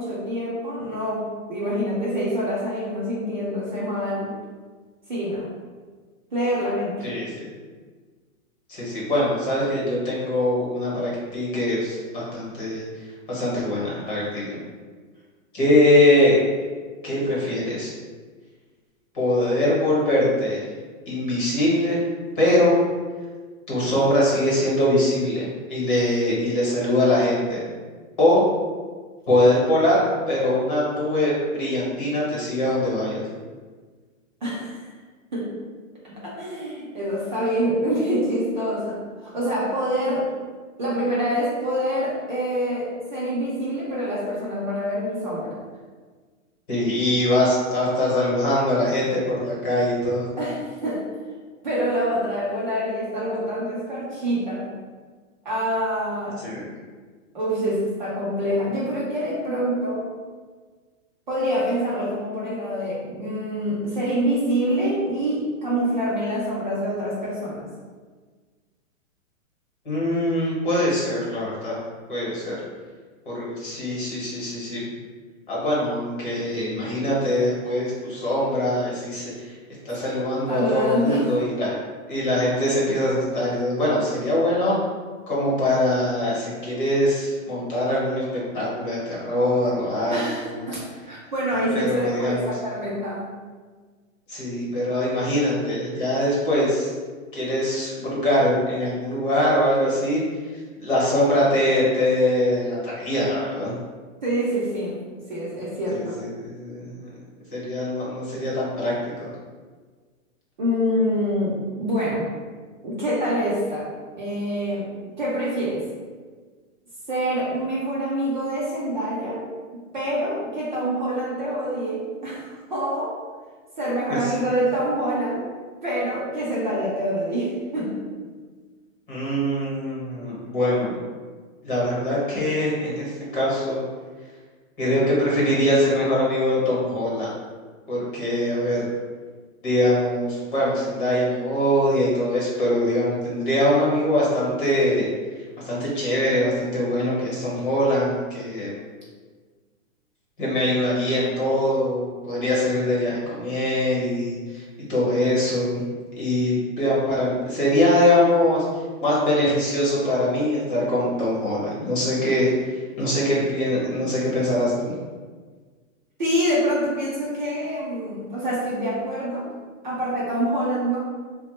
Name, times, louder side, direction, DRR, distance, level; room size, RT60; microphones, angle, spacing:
voice 1, 0.0-4.4 5.1-5.5 6.3-7.1 34.4-34.9 35.3-35.5 36.1-40.3 40.8-45.6 50.4-51.0 51.6-54.7 55.4-56.7 57.3-60.1 61.3-67.7 80.5-81.3 90.1-90.8 91.0-93.4 104.2-105.0 105.3-106.2 110.6-112.3 112.8-113.9 114.2-114.9 115.2-115.8 117.1-119.5 119.9-123.2 123.8-125.4 125.8-128.0 166.2-169.5 169.8-171.0, equal, 35° right, -7 dB, 0.5 m, -26 dB
voice 2, 7.0-7.5 8.7-12.8 13.3-14.5 15.5-16.4 17.0-17.9 19.1-20.6 21.1-22.0 22.4-22.8 23.7-27.6 28.2-28.4 29.3-33.2 46.7-50.3 56.4-56.7 69.8-71.8 72.1-72.6 73.2-74.8 75.5-79.5 79.8-81.7 82.1-84.7 85.3-90.6 91.7-92.5 94.3-96.9 97.3-100.2 100.8-103.7 105.9-107.1 107.5-109.3 124.1-124.3 129.1-131.0 131.6-133.8 134.8-137.3 137.9-138.9 139.6-145.1 145.6-148.7 150.4-154.6 154.9-155.8 156.2-158.6 159.0-164.9, left 1 dB, 40° left, -6 dB, 1.0 m, -22 dB
3.2 x 2.1 x 3.0 m, 1.5 s
hypercardioid pair, 180°, 41 cm